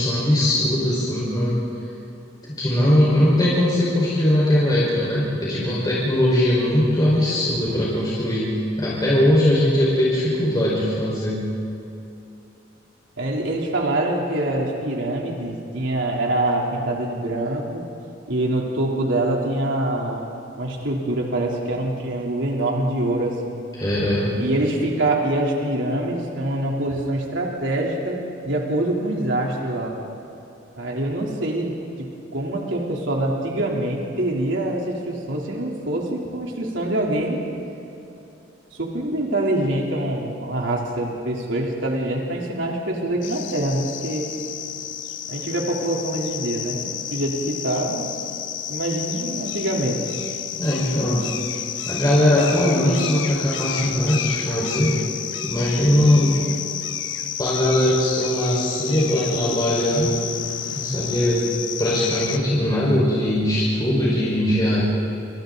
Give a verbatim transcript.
um absurdo, assim, não que não não tem como ser construído naquela época, né. É tipo uma tecnologia muito absurda para construir. Até hoje a gente ia ter dificuldade de fazer. É, eles falaram que as pirâmides tinha, era pintada de branco e no topo dela tinha uma estrutura, parece que era um triângulo enorme de ouro assim. Era E eles fica, e as pirâmides estão em uma posição estratégica de acordo com os astros lá. Aí eu não sei, tipo, como é que o pessoal da antigamente teria essa instrução se não fosse uma instrução de alguém super inteligente, um- uma raça de pessoas inteligentes para ensinar as pessoas aqui na Terra, né? Porque a gente vê a população hoje em dia, né? Do jeito que tá, imagine antigamente. é, então, a galera atualmente não tem capacidade de fazer. Imagina pra galera que só nascia para trabalhar, não sabia praticamente nada de estudo de engenharia.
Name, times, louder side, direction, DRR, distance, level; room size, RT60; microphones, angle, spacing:
voice 1, 0.0-1.6 2.6-11.5 23.8-24.4 50.6-51.3 51.8-55.0 55.4-56.5 57.4-60.1 60.7-61.5 61.8-64.8, left 1 dB, 20° left, -7 dB, 4.7 m, -20 dB
voice 2, 13.2-17.8 18.3-20.3 20.6-23.6 24.4-30.0 30.8-37.4 38.8-44.3 45.3-48.1 48.7-50.0, right 1 dB, 85° right, -2 dB, 3.4 m, -25 dB
sound 1, 43.2-62.4, left 9 dB, 80° left, 1.0 m, -31 dB
28.5 x 27.5 x 4.0 m, 2.7 s
head